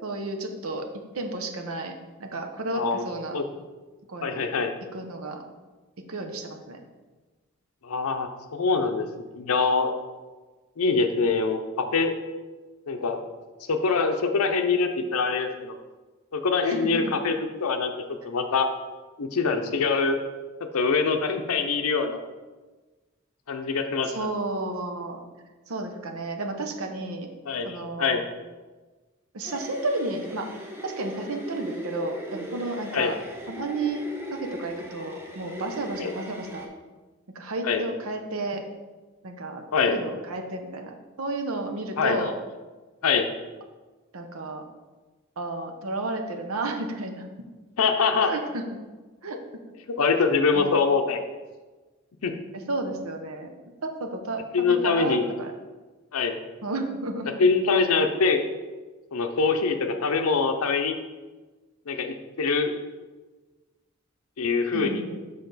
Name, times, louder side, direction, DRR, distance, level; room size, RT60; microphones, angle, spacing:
voice 1, 0.0-1.9 2.2-3.4 4.1-4.5 4.9-5.4 6.1-6.8 16.6-17.1 24.1-25.2 25.7-27.3 27.6-28.2 29.3-30.5 30.8-33.1 33.5-34.0 34.3-36.7 37.3-38.6 39.2-39.6 39.9-42.4 44.1-44.6 45.4-47.3 48.2-48.8 49.2-49.4 50.5-50.7 52.5-53.5 53.8-55.5 56.6-57.3 64.7-65.2, right 2 dB, 75° right, 4 dB, 0.8 m, -32 dB
voice 2, 4.2-4.7 7.8-9.0 9.3-9.9 10.8-12.1 12.9-13.2 13.7-15.7 16.3-17.9 18.2-18.7 19.2-20.2 20.7-22.2 23.5-24.3 27.5-28.2 32.9-33.1 36.0-36.2 37.6-37.8 39.7-40.0 42.0-42.4 43.0-43.3 47.8-48.3 50.0-51.2 52.2-52.3 54.5-55.3 56.1-56.4 57.4-58.4 59.1-60.9 61.9-62.7 64.4-65.1, left 4 dB, 85° left, 5 dB, 0.6 m, -24 dB
Circuit Bent Toy Piano, 29.4-36.7, equal, 10° right, 0.8 m, -39 dB
6.6 x 5.1 x 4.0 m, 1.3 s
head